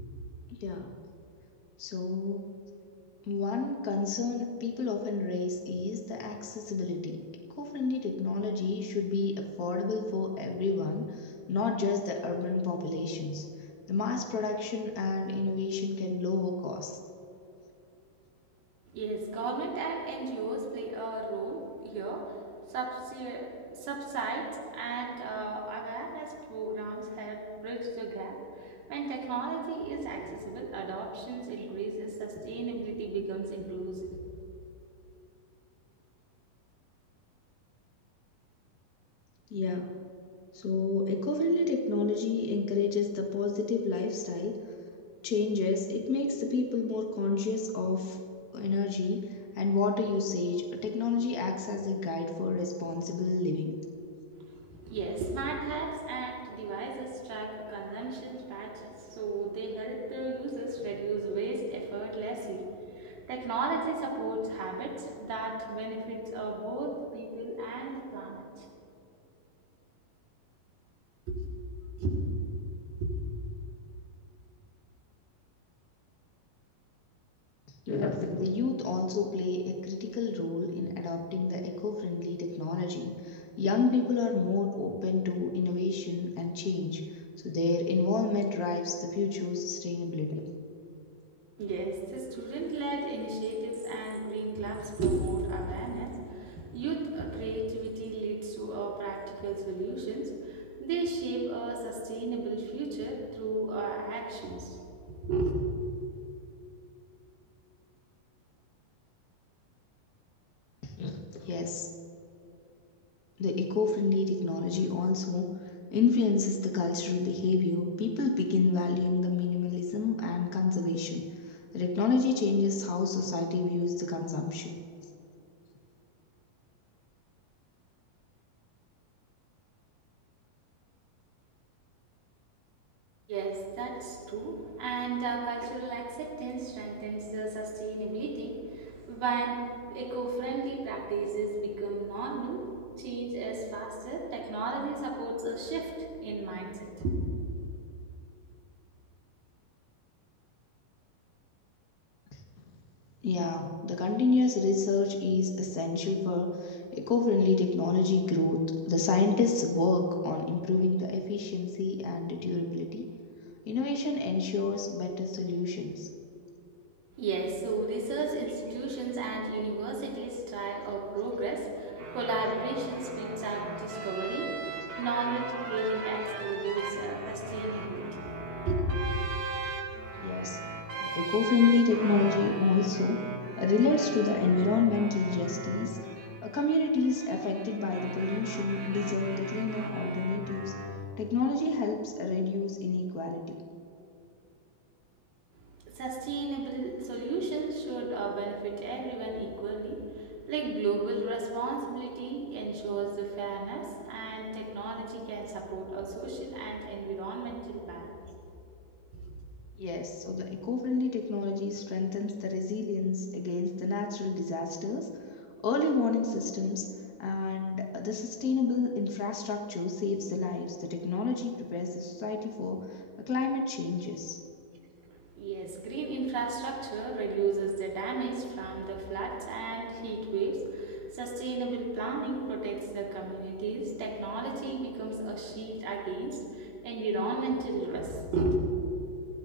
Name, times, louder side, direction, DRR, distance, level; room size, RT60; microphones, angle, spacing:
voice 1, 0.5-0.9 1.8-2.4 3.3-7.2 7.6-13.4 13.9-17.0 39.5-39.9 40.5-44.5 45.2-48.2 48.5-53.7 77.9-87.0 87.4-90.6 110.8-111.9 113.4-115.5 115.9-124.8 152.3-152.4 153.2-158.6 158.9-163.0 163.7-166.1 172.1-172.2 175.9-176.1 176.6-176.7 180.1-180.6 181.0-183.2 183.6-186.0 186.4-190.6 191.2-193.5 209.8-215.1 215.6-216.9 217.2-224.4, left 4 dB, 65° left, 2 dB, 0.9 m, -29 dB
voice 2, 18.9-22.4 22.7-34.1 54.6-62.6 62.9-68.7 71.3-71.5 72.0-72.2 73.0-73.1 91.6-104.8 105.1-105.6 133.3-142.7 143.0-147.2 167.1-178.4 178.7-179.0 195.9-208.2 209.1-209.2 225.4-238.6, right 3 dB, 70° right, -2 dB, 3.5 m, -34 dB
sound 1, 172.0-190.9, right 2 dB, 85° right, 4.2 m, -38 dB
27.0 x 15.5 x 2.7 m, 2.7 s
omnidirectional pair, 4.1 m